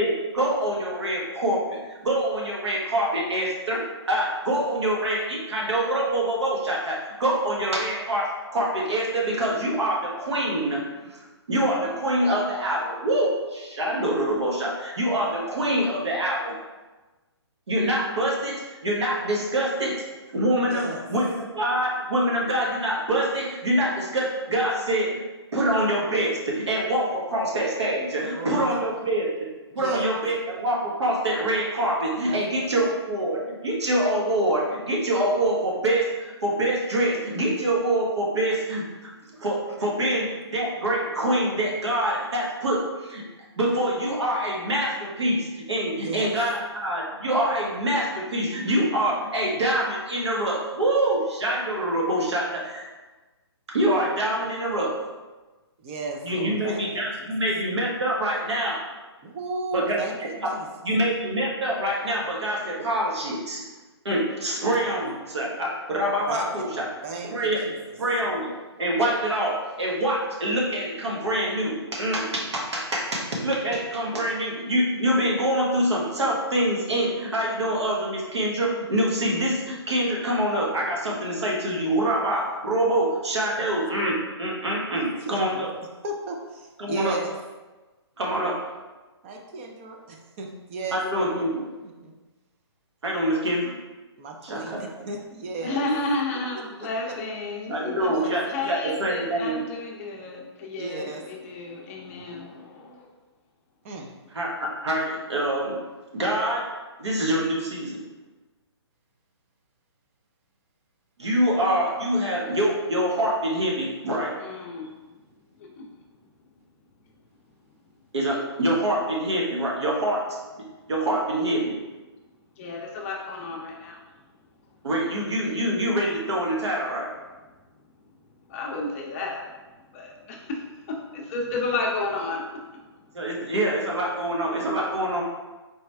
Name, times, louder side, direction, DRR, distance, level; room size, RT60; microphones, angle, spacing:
voice 1, 0.0-10.9 11.1-11.2 11.5-16.5 17.7-20.0 20.3-25.2 25.5-43.2 43.6-52.9 53.7-54.9 56.2-58.8 59.7-60.1 60.4-60.5 60.8-63.6 64.0-66.9 67.2-67.6 68.0-68.5 68.8-85.7 86.8-87.2 88.2-88.6 90.9-91.6 93.0-93.7 94.4-95.1 97.7-99.7 104.3-105.8 106.1-106.6 107.0-108.0 111.2-114.3 118.1-120.2 120.6-121.7 124.8-127.1 133.1-135.2, right 1 dB, 75° right, -3 dB, 1.3 m, -25 dB
voice 2, 20.7-21.0 28.2-28.8 29.8-30.0 32.3-32.8 46.0-46.3 55.8-56.8 57.2-57.3 59.2-60.7 64.8-65.2 66.3-66.5 66.7-67.8 83.6-83.7 84.9-85.6 86.0-87.4 89.2-91.4 91.8-92.1 94.2-95.9 97.1-97.2 98.1-98.3 98.6-98.8 100.8-101.2 103.8-104.1, right 3 dB, 30° right, 1 dB, 0.5 m, -35 dB
voice 3, 95.6-103.1 114.4-115.0 115.5-115.9 122.6-124.0 128.4-133.2, left 2 dB, 30° left, 0 dB, 0.7 m, -32 dB
4.1 x 3.1 x 3.4 m, 1.2 s
hypercardioid pair, 140°, 15 cm